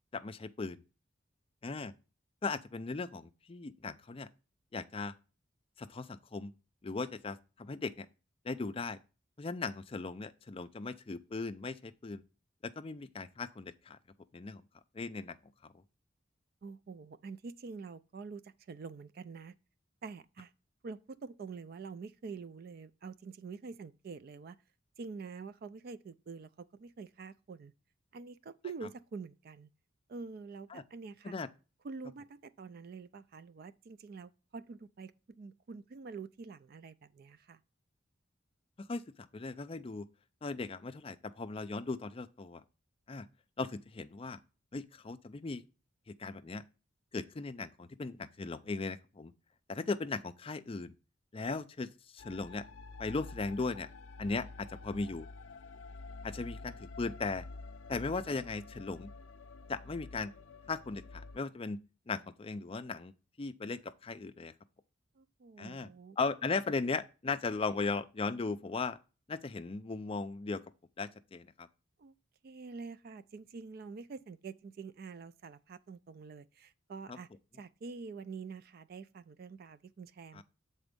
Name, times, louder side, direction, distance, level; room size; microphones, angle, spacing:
voice 1, 0.1-0.8 1.6-1.9 2.4-4.3 4.7-5.1 5.8-6.5 6.8-8.1 8.4-9.0 9.4-12.2 12.6-14.0 14.3-14.6 14.9-15.4 30.7-30.8 31.2-31.5 38.9-39.0 39.3-40.1 40.4-42.6 43.1-43.3 43.6-44.4 44.7-45.6 46.1-46.6 47.1-49.3 49.7-50.9 51.3-52.7 53.0-53.9 54.2-55.3 56.2-57.4 57.9-59.1 59.7-60.3 60.7-61.8 62.1-63.1 63.4-64.5 65.6-65.9 66.2-69.0 69.3-70.6 71.0-71.7 77.1-77.2 80.4-80.5, left 3 dB, 30° left, 0.4 m, -37 dB
voice 2, 16.6-19.6 20.0-20.5 20.8-24.6 25.0-27.7 28.1-29.7 30.1-31.4 31.8-37.6 65.2-66.2 72.0-72.1 72.4-77.3 77.5-80.4, right 4 dB, 50° right, 0.3 m, -46 dB
sound 1, 52.2-61.4, left 3 dB, 90° left, 0.5 m, -49 dB
7.1 x 4.2 x 5.2 m
head